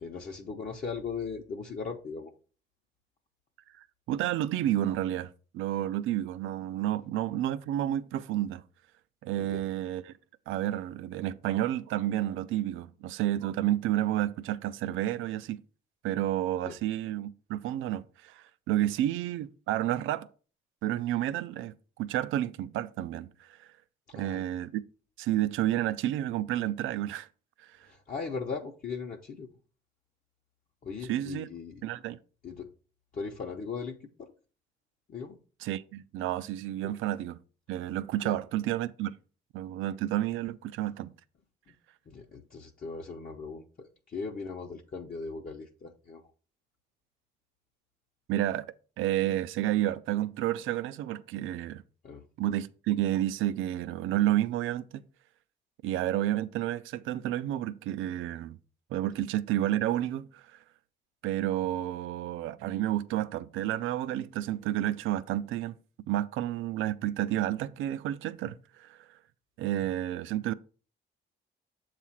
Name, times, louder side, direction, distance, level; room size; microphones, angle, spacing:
voice 1, 0.0-2.3 9.4-9.6 16.6-16.8 24.1-24.5 27.8-29.5 30.8-31.8 32.4-32.7 33.1-34.3 35.1-35.4 36.8-36.9 38.2-38.4 41.7-41.8 42.1-46.2 52.0-52.2, left 5 dB, 45° left, 0.8 m, -38 dB
voice 2, 3.8-8.6 9.2-10.1 10.5-15.6 16.0-20.3 20.8-23.7 24.1-24.8 25.2-27.3 31.1-31.5 31.8-32.2 35.6-37.4 37.7-39.1 39.5-41.1 48.3-51.8 52.4-55.0 55.8-58.6 58.9-60.6 61.2-65.8 66.1-69.1 69.6-70.5, right 13 dB, 85° right, 0.4 m, -30 dB
7.2 x 2.5 x 5.6 m
cardioid pair, 90°, 20 cm